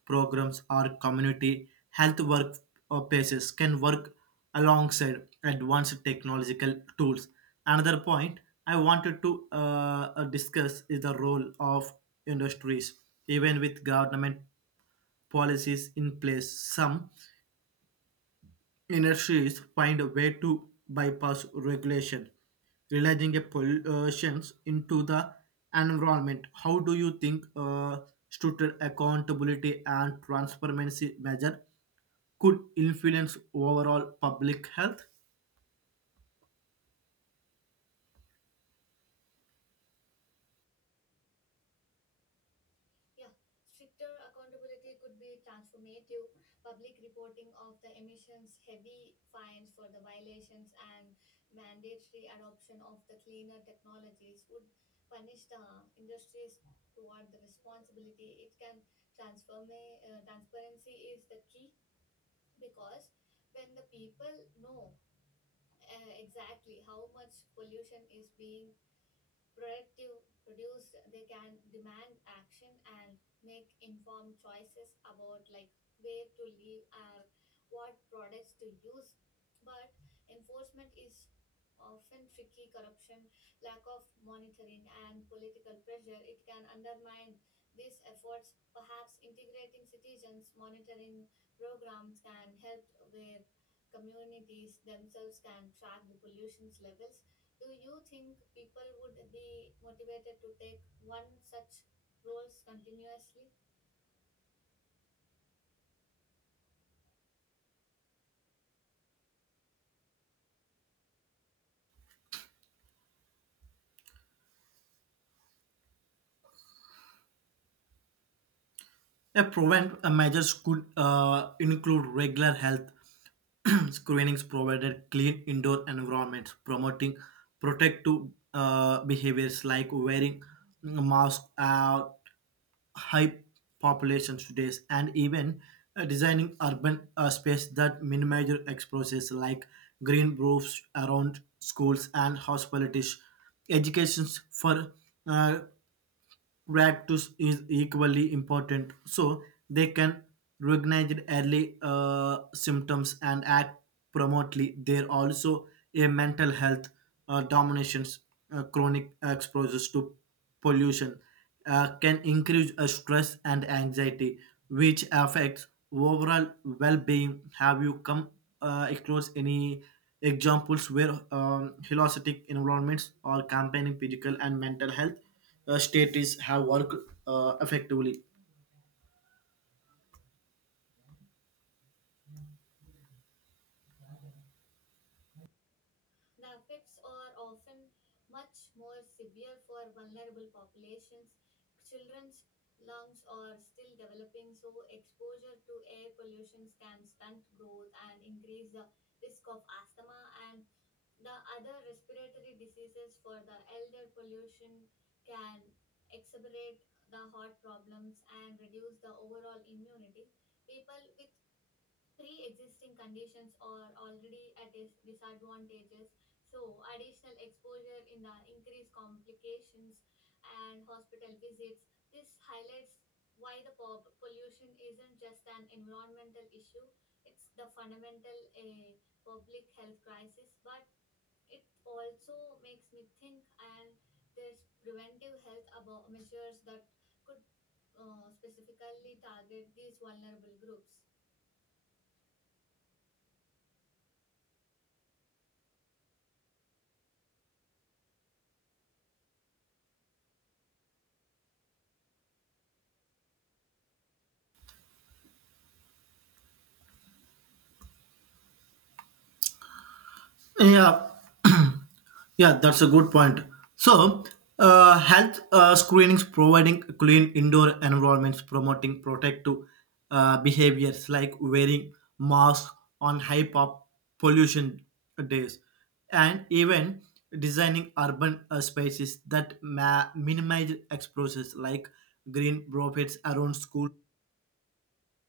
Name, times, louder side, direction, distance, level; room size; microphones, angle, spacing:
voice 1, 0.1-1.7 1.9-2.6 2.9-4.1 4.5-7.3 7.7-8.4 8.7-11.9 12.3-12.9 13.3-14.4 15.3-17.1 18.9-22.3 22.9-25.3 25.7-28.0 28.4-31.6 32.4-35.0 112.3-112.4 119.3-122.9 123.6-127.3 127.6-130.4 130.8-132.1 133.0-133.4 133.8-135.6 136.0-139.6 140.0-143.2 143.7-144.9 145.3-145.7 146.7-150.2 150.6-153.8 154.1-155.7 155.9-156.9 157.3-158.2 158.5-160.1 160.6-161.2 161.7-164.4 164.7-165.6 165.9-168.3 168.6-169.8 170.2-175.2 175.7-178.2 182.3-182.5 184.1-184.2 185.4-185.5 259.4-260.3 260.6-261.8 262.2-264.3 264.6-269.7 270.1-271.9 272.2-272.7 273.0-273.8 274.2-274.8 275.2-275.6 276.1-277.0 277.3-281.9 282.3-283.9, right 6 dB, 85° right, 0.4 m, -26 dB
voice 2, 43.7-61.7 62.5-64.9 65.8-68.7 69.6-70.2 70.5-73.2 73.4-75.7 76.0-79.1 79.6-81.3 81.8-101.8 102.2-103.5 186.1-192.4 192.8-198.9 199.2-200.8 201.2-204.9 205.2-205.7 206.1-206.8 207.1-210.3 210.7-211.3 212.2-221.8 222.1-222.9 223.4-226.9 227.2-228.9 229.2-230.9 231.5-237.4 237.9-241.0, left 2 dB, 75° left, 1.7 m, -54 dB
5.0 x 3.9 x 5.6 m
head